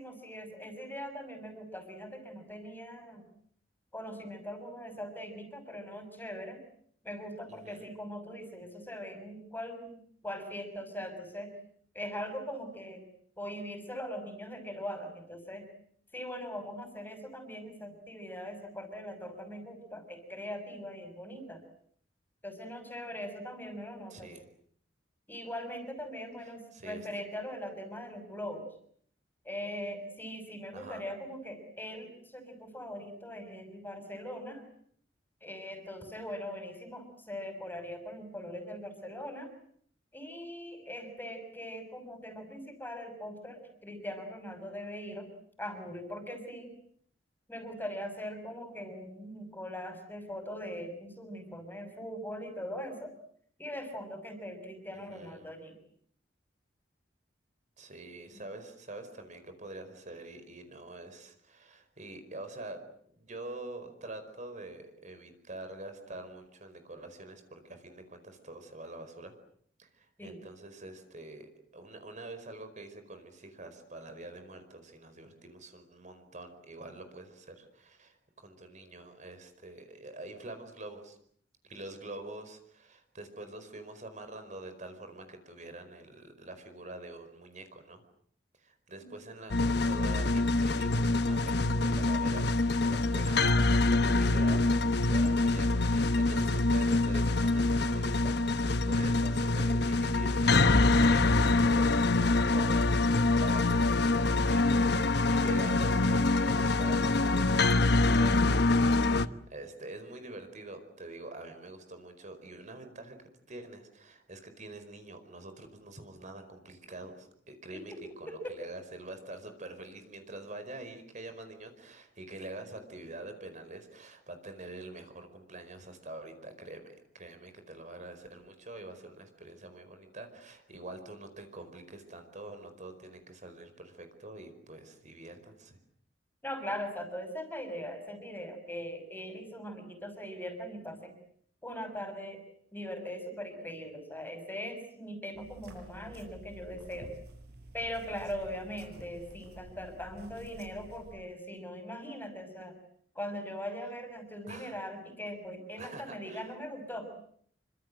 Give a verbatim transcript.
No, sí, es, esa idea también me gusta. Fíjate que no tenía conocimiento alguno de esa técnica, pero no, chévere. Me gusta porque sí, como tú dices, eso se ve en cual, cual fiesta, o sea, entonces es algo como que cohibírselo a los niños de que lo hagan. Entonces, sí, bueno, vamos a hacer eso también, esa actividad, esa parte de la torta me gusta, es creativa y es bonita. Entonces, no, chévere, eso también me lo noto. Sí, Igualmente también, bueno, sí, referente a lo del tema de los globos. Eh, sí, sí, me gustaría ajá, como que él, su equipo favorito es el Barcelona. Eh, entonces, bueno, buenísimo, se decoraría con los colores del Barcelona. Y este, que como tema principal, el póster, Cristiano Ronaldo debe ir a Jure, porque sí, me gustaría hacer como que un collage de fotos de él en su uniforme de fútbol y todo eso. Y de fondo que esté Cristiano Ronaldo ujú. allí. Sí, sabes, sabes también qué podrías hacer y, y no es, y o sea, yo trato de evitar gastar mucho en decoraciones porque a fin de cuentas todo se va a la basura. Sí, Entonces, este, una, una vez algo que hice con mis hijas para Día de Muertos y nos divertimos un montón, igual lo puedes hacer con tu niño, este, inflamos globos y los globos después los fuimos amarrando de tal forma que tuvieran el- la figura de un muñeco, ¿no? Después en la computadora imprimimos una imagen de calavera que era como si fuera literal, fuera un muñeco. Entonces tú puedes hacer eso con una costurita, puedes hacer dividir el, el globo en cuadros para que se vea bonito y pegarlo en tu escritorio para que se vea bonito. Este, es muy divertido, te digo, a mí me gustó mucho y una ventaja que tú tienes es que tienes niño, nosotros pues no somos nada complicados, eh, créeme que con lo que le hagas él va a estar súper feliz mientras vaya y que haya más niños y que le hagas su actividad de penales, va a tener el mejor cumpleaños hasta ahorita, créeme, créeme que te lo va a agradecer mucho y va a ser una experiencia muy bonita, igual tú no te compliques tanto, no todo tiene que salir perfecto y pues diviértanse. no, claro, exacto, esa es la idea, esa es la idea, que él y sus amiguitos se diviertan y pasen una tarde divertida y súper increíble. O sea, ese es mi tema como mamá y es lo que yo deseo. Pero claro, obviamente, sin gastar tanto dinero, porque si no, imagínate, o sea, cuando yo vaya a ver, gasté un dineral y que después él hasta me diga, no me gustó.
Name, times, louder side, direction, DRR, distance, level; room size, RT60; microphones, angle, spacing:
voice 1, 0.0-3.3 3.9-6.6 7.0-11.5 11.9-13.0 13.4-15.7 16.1-21.6 22.4-24.3 25.3-28.7 29.4-34.7 35.4-39.5 40.1-45.3 45.6-46.7 47.5-53.1 53.6-55.8 58.3-58.4 70.2-70.4 88.9-89.1 93.8-94.4 117.9-118.6 136.4-141.1 141.6-142.4 142.7-147.1 147.7-152.8 153.1-157.1, equal, 10° left, 8 dB, 6.1 m, -41 dB
voice 2, 7.5-7.9 24.1-24.4 26.7-27.0 30.7-31.0 54.9-55.5 57.8-62.8 63.2-69.3 69.8-81.2 81.6-88.0 88.6-103.0 103.4-113.2 113.5-135.8 154.5-154.8 155.8-156.5, right 2 dB, 45° right, 8 dB, 4.9 m, -46 dB
sound 1, 89.5-109.3, left 2 dB, 65° left, 1.1 m, -25 dB
sound 2, 145.3-151.1, right 1 dB, 60° right, 7.1 m, -51 dB
28.0 x 25.5 x 7.9 m, 0.63 s
head